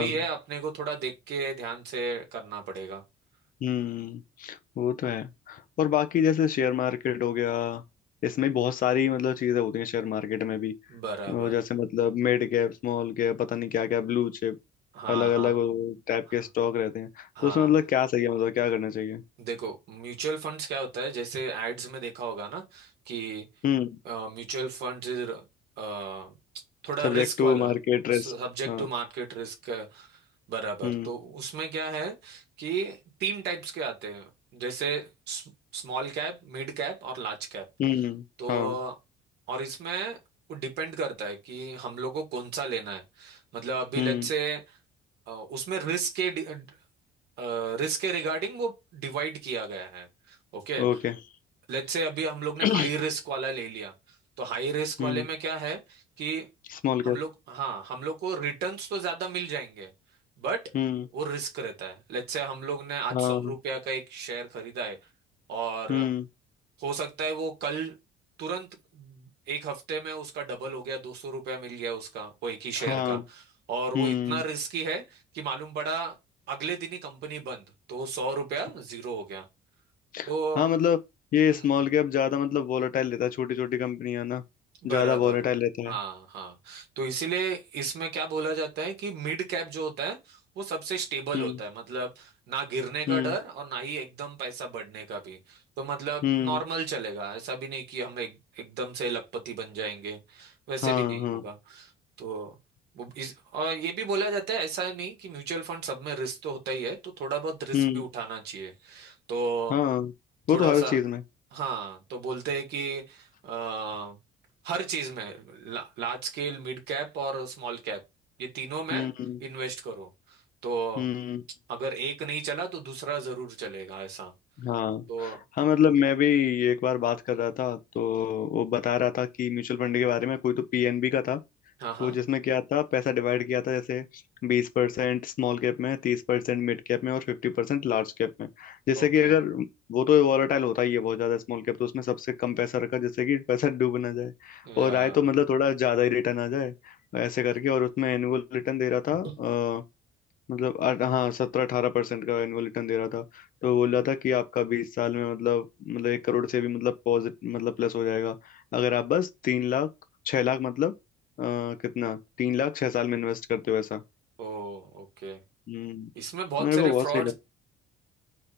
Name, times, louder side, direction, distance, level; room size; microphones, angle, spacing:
voice 1, 0.0-3.0 10.9-11.5 14.9-15.6 17.4-17.7 19.4-23.5 24.1-25.4 25.8-26.3 26.8-27.7 28.1-30.2 30.5-37.6 38.4-38.9 39.5-40.2 40.5-44.8 45.3-46.7 47.4-50.8 51.7-53.9 54.4-56.5 57.0-59.9 60.4-60.6 61.1-65.0 65.5-66.1 66.8-68.0 68.4-68.7 68.9-76.1 76.5-79.4 80.3-80.7 81.5-81.7 84.8-85.4 85.9-101.9 102.2-102.5 102.9-109.8 110.5-111.0 111.5-114.2 114.6-118.0 118.4-119.1 119.4-120.1 120.6-121.1 121.7-124.3 125.1-125.4 131.8-132.2 139.0-139.3 144.6-145.3 149.2-149.3 164.4-165.4 166.2-167.3, right 5 dB, 75° right, 2.0 m, -33 dB
voice 2, 3.6-7.8 8.2-10.8 11.3-14.6 15.1-19.2 23.6-23.9 27.0-28.3 28.7-28.9 30.8-31.1 37.8-38.8 44.0-44.3 50.8-51.2 52.6-52.9 55.0-55.3 56.8-57.2 60.7-61.1 63.1-63.5 65.9-66.2 72.8-73.2 73.9-74.4 80.1-80.3 80.6-81.0 81.3-84.4 84.8-85.9 91.3-91.6 93.1-93.4 96.2-96.6 100.8-101.4 107.7-108.0 109.7-110.1 110.5-111.2 118.9-119.4 121.0-121.4 124.6-131.4 132.0-134.1 134.4-149.8 150.5-158.4 158.7-159.9 160.3-160.9 161.4-164.0 165.7-166.1 166.6-167.3, left 9 dB, 55° left, 0.8 m, -26 dB
4.3 x 4.2 x 5.2 m
cardioid pair, 110°, 17 cm